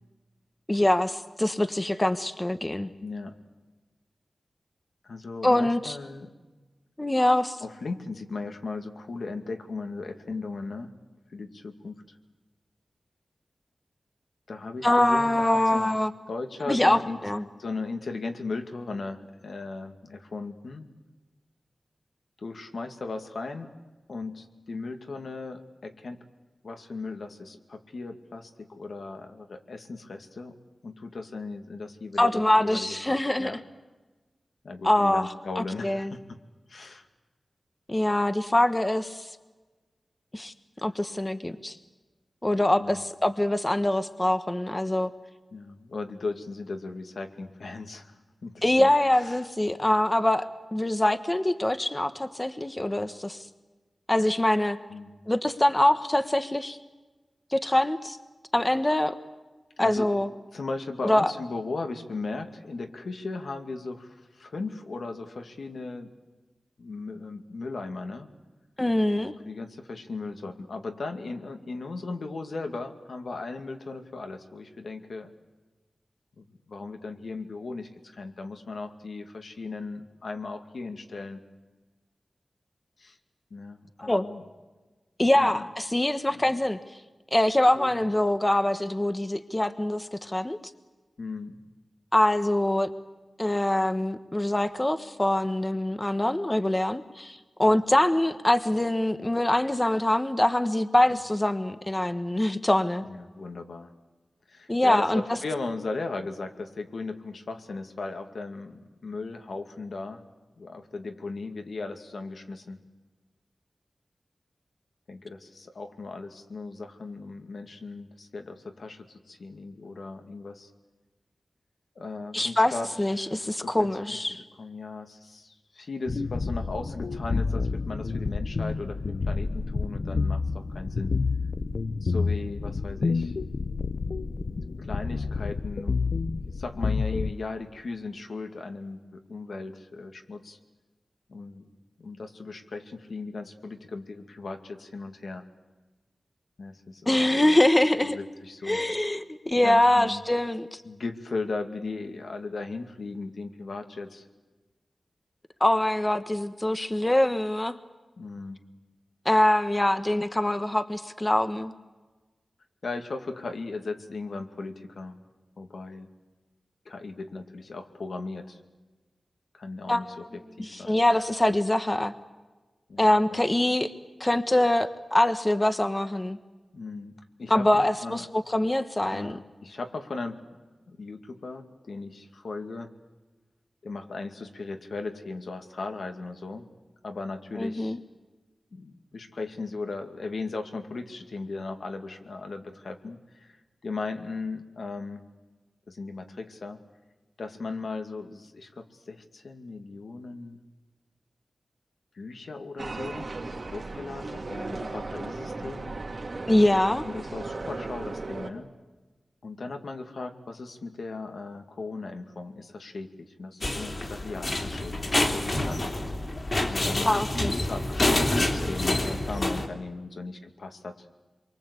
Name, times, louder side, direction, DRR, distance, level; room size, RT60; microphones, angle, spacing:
voice 1, 0.7-2.9 5.4-6.0 7.0-7.6 14.8-16.1 16.7-17.4 32.2-33.6 34.8-36.1 37.9-39.3 40.3-40.5 40.8-41.8 42.4-45.1 48.6-53.5 54.1-54.8 55.3-56.8 57.5-58.2 58.5-59.1 59.8-60.3 61.0-61.3 68.8-69.3 84.0-84.2 85.2-86.8 87.3-90.6 92.1-92.9 93.4-103.1 104.7-105.2 122.3-122.7 123.0-124.4 147.1-148.2 148.7-150.8 155.6-157.8 159.2-161.7 169.9-170.3 170.6-172.1 173.0-173.9 174.2-176.4 177.5-179.4 187.6-188.0 206.5-207.0 217.0-217.5, left 1 dB, 20° left, 10 dB, 1.2 m, -24 dB
voice 2, 3.0-3.4 5.0-6.3 7.6-10.9 11.3-12.0 14.5-15.9 16.3-17.2 17.6-20.9 22.4-23.7 24.1-26.2 26.6-30.6 30.8-33.6 34.6-36.4 36.7-37.1 42.7-43.0 45.5-48.9 49.2-49.4 54.9-55.2 59.8-60.1 60.5-66.1 66.8-68.3 69.1-75.3 76.4-81.4 83.0-83.2 83.5-84.4 85.3-85.7 86.3-86.5 87.7-88.1 91.2-91.6 101.1-101.2 103.0-103.9 104.5-110.2 110.6-112.8 115.1-120.7 122.0-124.2 124.6-131.1 132.0-133.4 134.8-136.0 136.5-140.6 141.3-141.7 142.0-145.5 146.6-147.6 148.1-148.8 149.6-150.2 150.8-154.3 158.2-158.6 162.8-165.2 165.6-166.1 166.8-168.6 169.5-170.3 170.6-171.0 172.9-173.1 176.7-177.1 177.4-178.3 179.1-180.4 180.9-182.9 183.8-186.7 187.0-188.0 188.7-195.2 195.9-196.8 197.4-200.6 202.1-203.3 203.7-205.9 207.0-208.7 209.4-215.8 216.7-221.1, left 3 dB, 80° left, 5 dB, 2.4 m, -37 dB
sound 1, 126.1-137.3, left 4 dB, 60° left, 0.8 m, -29 dB
sound 2, 202.8-208.5, right 3 dB, 55° right, 2.7 m, -36 dB
sound 3, 213.6-219.7, left 1 dB, 45° left, 3.1 m, -27 dB
27.0 x 23.5 x 8.4 m, 1.2 s
wide cardioid pair, 75°, 0 cm